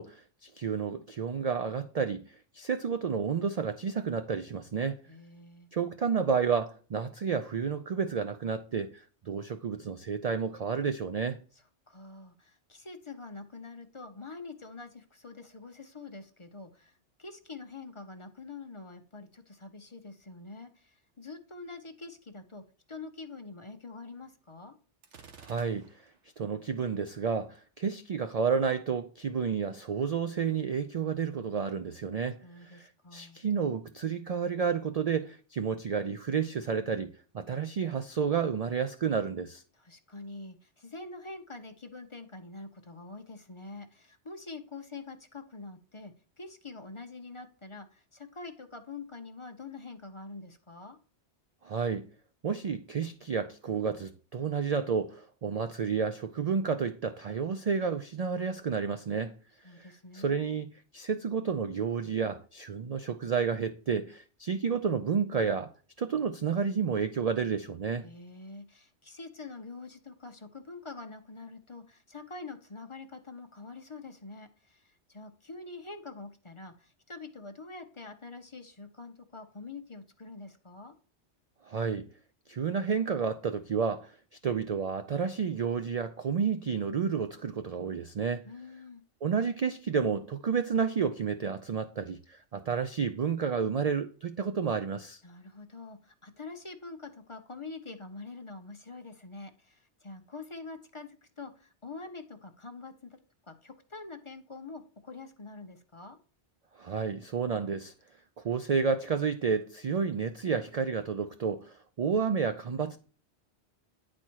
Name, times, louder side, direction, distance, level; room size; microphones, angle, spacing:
voice 1, 0.0-2.2 2.5-5.0 5.7-11.4 25.4-25.9 26.4-39.6 51.6-52.1 52.4-59.3 59.8-59.9 60.1-65.7 66.0-68.1 81.7-82.1 82.5-84.2 84.4-88.4 89.2-95.2 106.8-107.9 108.4-113.0, right 6 dB, 60° right, 0.4 m, -31 dB
voice 2, 5.1-5.7 11.5-24.7 32.4-33.4 39.7-51.0 59.6-60.4 68.0-80.9 88.4-89.0 95.2-103.2 103.5-106.2, left 3 dB, 30° left, 0.7 m, -45 dB
Gunshot gunfire, 25.0-26.3, right 6 dB, 85° right, 1.4 m, -53 dB
9.8 x 4.3 x 4.5 m
omnidirectional pair, 1.2 m